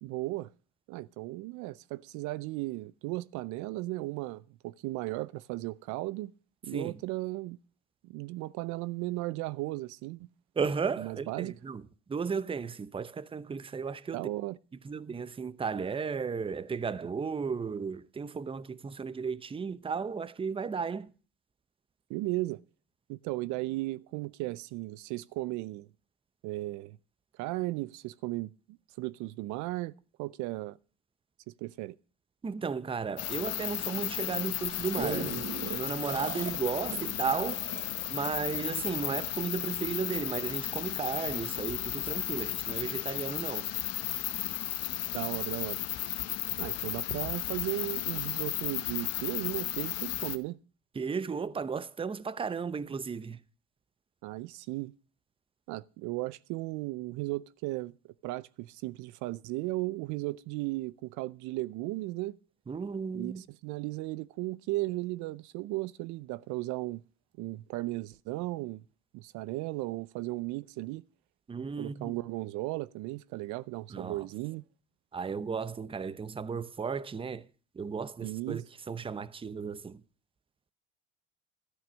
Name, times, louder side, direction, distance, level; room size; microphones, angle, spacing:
voice 1, 0.0-0.5 0.9-6.3 6.6-7.6 8.0-10.2 11.0-11.5 14.1-14.6 22.1-22.6 23.1-25.9 26.4-27.0 27.3-28.5 29.0-29.9 30.2-30.8 31.5-32.0 45.1-45.8 46.6-50.6 54.2-54.9 55.7-57.9 58.2-62.4 63.1-67.0 67.4-68.8 69.1-71.0 71.8-74.7 78.2-78.6, right 19 dB, 65° right, 0.6 m, -36 dB
voice 2, 10.6-11.8 12.1-14.3 14.8-21.1 32.4-35.4 35.7-37.7 38.1-43.7 51.0-53.4 62.7-63.4 71.5-72.2 73.9-74.3 75.1-77.5 77.7-80.0, right 5 dB, 15° right, 0.7 m, -34 dB
sound 1, 33.2-50.4, left 13 dB, 50° left, 1.3 m, -34 dB
sound 2, 34.6-39.2 39.8-39.9, right 4 dB, 45° right, 3.2 m, -39 dB
13.0 x 8.8 x 6.2 m
supercardioid pair, 100°, 32 cm